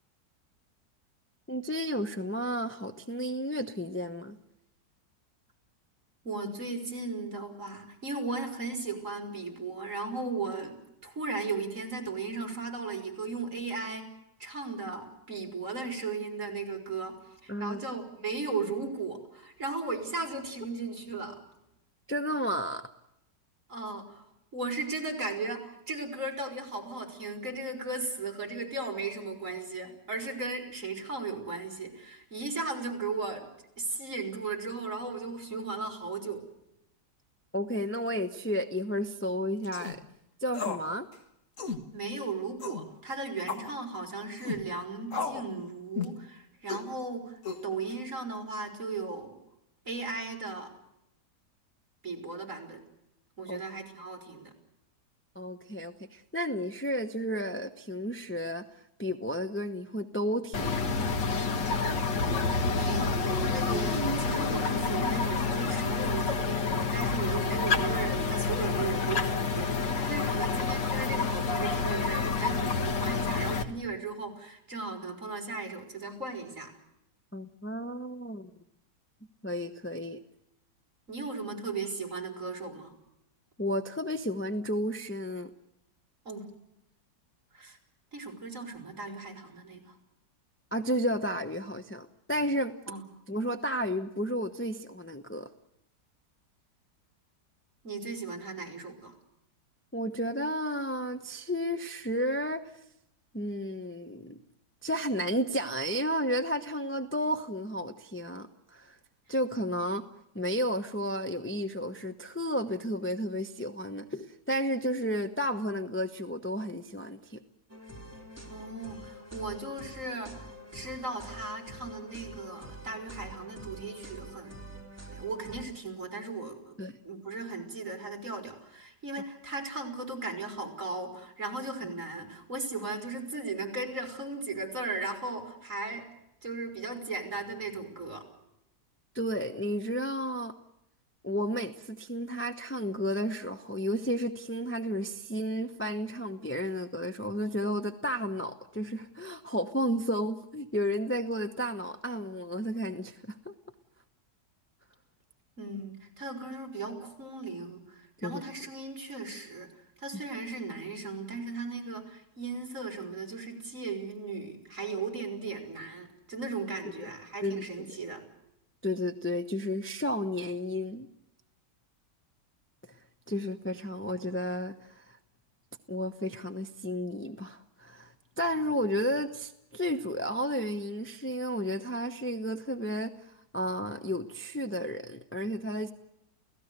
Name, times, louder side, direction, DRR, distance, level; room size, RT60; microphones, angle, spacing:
voice 1, 1.5-4.4 17.5-17.8 22.1-22.9 37.5-40.0 40.4-41.1 53.5-53.6 55.3-61.1 77.3-78.5 79.4-80.2 83.6-85.5 90.7-92.7 93.3-95.5 99.9-102.6 103.3-104.4 104.8-109.0 109.3-110.0 110.3-117.4 126.8-126.9 139.1-140.5 141.2-153.5 158.2-158.4 167.0-167.1 167.4-167.9 168.8-171.1 172.9-173.0 173.3-175.2 175.9-183.1 183.5-185.9, equal, 10° left, 6 dB, 0.7 m, -32 dB
voice 2, 6.2-14.1 14.4-21.4 23.7-33.5 33.8-36.5 41.9-49.4 49.8-50.7 52.0-52.8 53.4-54.5 61.8-62.0 62.8-76.7 81.1-82.9 86.2-86.5 87.5-87.8 88.1-90.0 92.9-93.0 97.8-99.2 118.5-124.6 125.1-126.8 127.0-136.1 136.4-138.3 155.6-168.3, right 3 dB, 45° right, 3 dB, 4.9 m, -36 dB
sound 1, 39.6-40.0 40.5-40.9 41.1-41.2 41.6-41.8 42.6-42.9 43.5-43.7 44.4-44.6 45.1-45.5 46.0-46.2 46.7-46.9 47.4-47.9, left 5 dB, 45° left, 2.0 m, -34 dB
sound 2, 60.5-73.6, left 4 dB, 80° left, 2.2 m, -28 dB
sound 3, 117.7-125.7, right 1 dB, 10° right, 3.7 m, -46 dB
29.5 x 17.0 x 6.7 m, 0.84 s
omnidirectional pair, 1.9 m